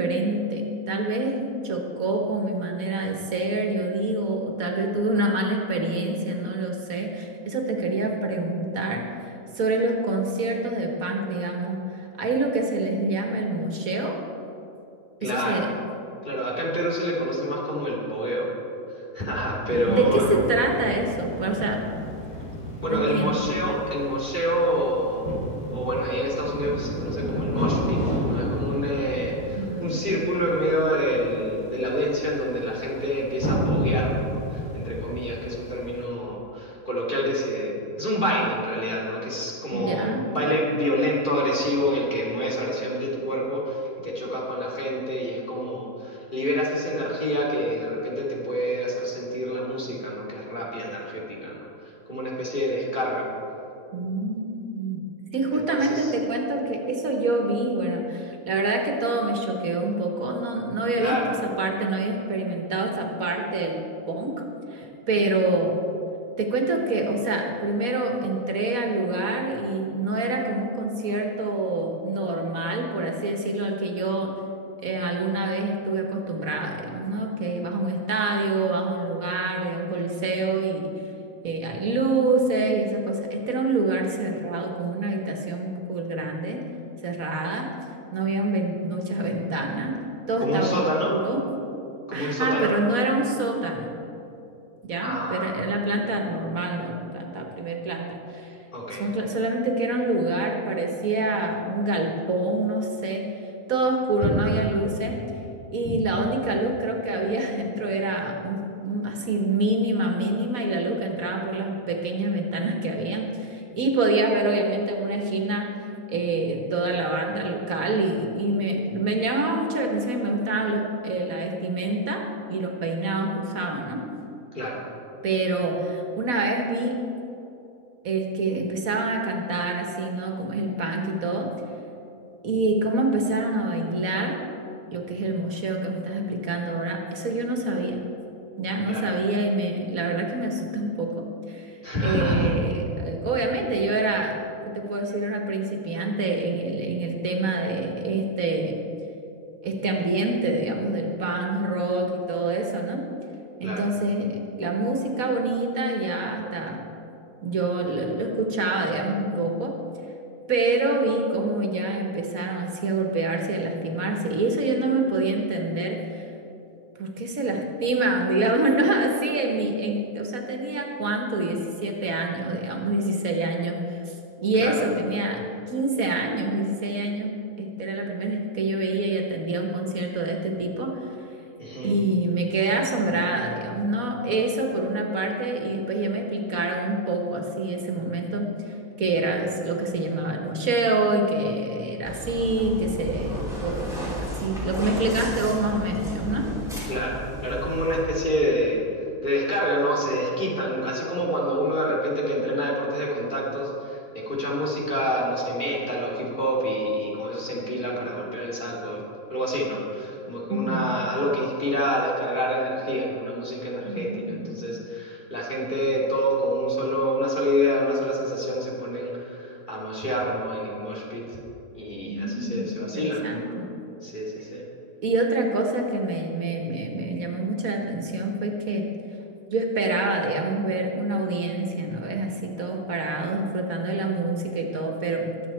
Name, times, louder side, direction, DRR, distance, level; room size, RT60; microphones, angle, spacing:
voice 1, 0.0-14.2 15.2-15.7 19.7-21.8 22.9-23.4 29.5-30.0 39.7-40.2 53.9-55.0 55.3-63.8 64.1-64.3 64.7-65.7 66.4-74.3 74.8-80.9 81.4-86.6 87.0-87.7 88.1-89.9 90.3-91.4 92.1-93.9 94.8-98.6 99.0-103.2 103.7-105.2 105.7-115.7 116.1-122.2 122.5-124.0 125.2-127.0 128.0-131.5 132.4-134.4 134.9-138.0 138.6-141.1 141.5-144.3 144.7-148.7 149.6-153.0 153.6-156.8 157.4-159.7 160.5-166.3 167.0-174.2 174.4-175.4 175.7-177.3 177.6-181.1 181.8-196.5 210.5-210.9 213.8-214.5 222.0-222.7 222.9-223.7 225.0-228.9 229.5-235.3, right 2 dB, 75° right, 2 dB, 1.9 m, -26 dB
voice 2, 15.2-15.7 16.2-18.5 18.9-20.2 22.8-25.3 25.7-53.3 55.5-56.1 61.0-61.3 90.4-91.1 92.1-92.7 95.0-95.5 98.7-99.0 104.2-104.6 105.8-106.0 124.5-124.8 138.9-139.1 141.8-142.5 153.6-153.8 174.5-174.8 181.6-181.9 196.9-209.0 209.3-221.4 221.7-223.6 224.0-224.6, equal, 35° left, -5 dB, 3.0 m, -27 dB
sound 1, 19.7-36.0, equal, 75° left, 3.8 m, -31 dB
sound 2, 192.0-198.0, equal, ahead, 3.0 m, -33 dB
22.5 x 8.0 x 4.5 m, 2.8 s
omnidirectional pair, 1.5 m